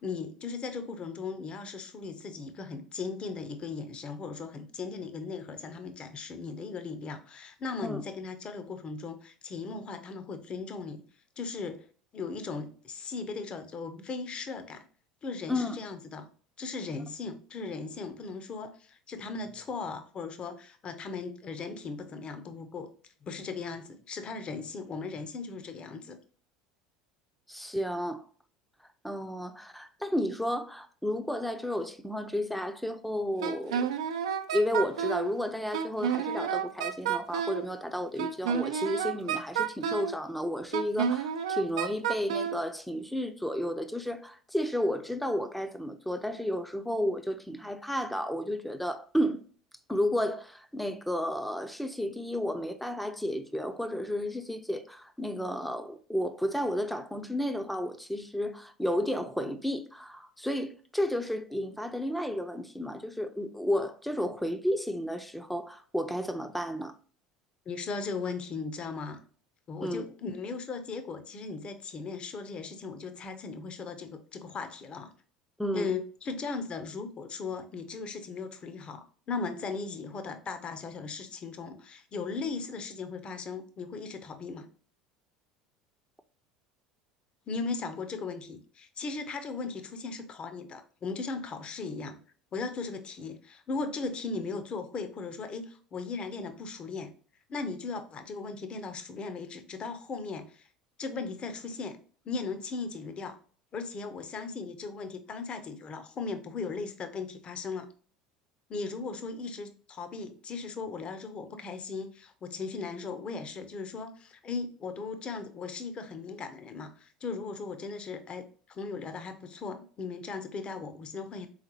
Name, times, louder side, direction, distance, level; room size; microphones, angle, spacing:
voice 1, 0.0-11.0 11.4-11.8 12.1-14.8 15.2-16.3 16.6-22.9 23.2-26.2 67.7-69.2 69.7-75.1 75.7-84.6 87.5-92.2 92.5-97.1 97.5-100.7 101.0-102.0 102.2-103.4 103.7-107.9 108.7-121.5, left 4 dB, 35° left, 0.7 m, -37 dB
voice 2, 27.5-28.2 29.0-33.9 34.5-49.4 49.9-67.0 69.8-70.1 75.6-75.9, equal, 5° left, 0.5 m, -32 dB
Wind instrument woodwind instrument, 33.4-35.3 35.7-37.7 38.2-40.2 40.7-42.6, right 7 dB, 75° right, 0.5 m, -30 dB
4.0 x 3.8 x 3.0 m
hypercardioid pair, 70°, 3 cm